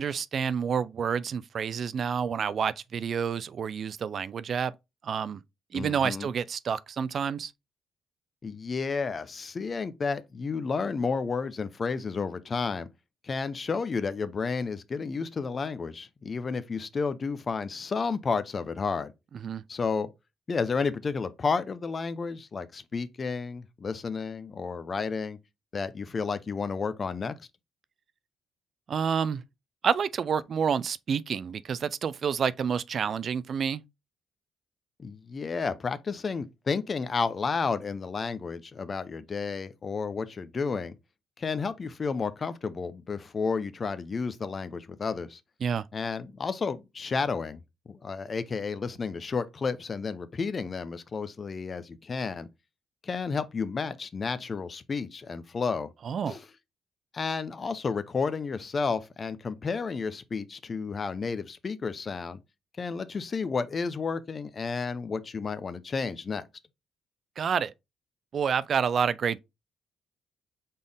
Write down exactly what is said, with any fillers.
Understand more words and phrases now when I watch videos or use the language app, um, even though I still Mhm. get stuck sometimes. Yeah, seeing that you learn more words and phrases over time can show you that your brain is getting used to the language, even if you still do find some parts of it hard. Mhm. So, yeah, is there any particular part of the language, like speaking, listening, or writing, that you feel like you want to work on next? Um, I'd like to work more on speaking because that still feels like the most challenging for me. Yeah, practicing thinking out loud in the language about your day or what you're doing can help you feel more comfortable before you try to use the language with others. Yeah. And also, shadowing, uh, aka listening to short clips and then repeating them as closely as you can, can help you match natural speech and flow. Oh. And also, recording yourself and comparing your speech to how native speakers sound can let you see what is working and what you might want to change next. Got it. Boy, I've got a lot of great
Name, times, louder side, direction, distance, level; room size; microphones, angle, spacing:
voice 1, 0.0-4.7 5.0-5.4 5.7-7.5 19.4-19.6 28.9-29.4 29.8-33.8 45.6-45.8 56.0-56.4 67.4-67.7 68.3-69.4, right 7 dB, 55° right, 0.3 m, -28 dB
voice 2, 5.7-6.3 8.4-12.9 13.2-19.1 19.7-20.1 20.5-25.4 25.7-27.3 35.0-40.9 41.4-45.4 45.9-47.6 47.9-52.5 53.0-55.9 56.3-56.5 57.1-62.4 62.8-66.5, left 5 dB, 40° left, 0.5 m, -31 dB
4.1 x 3.6 x 3.4 m
cardioid pair, 90°, 0 cm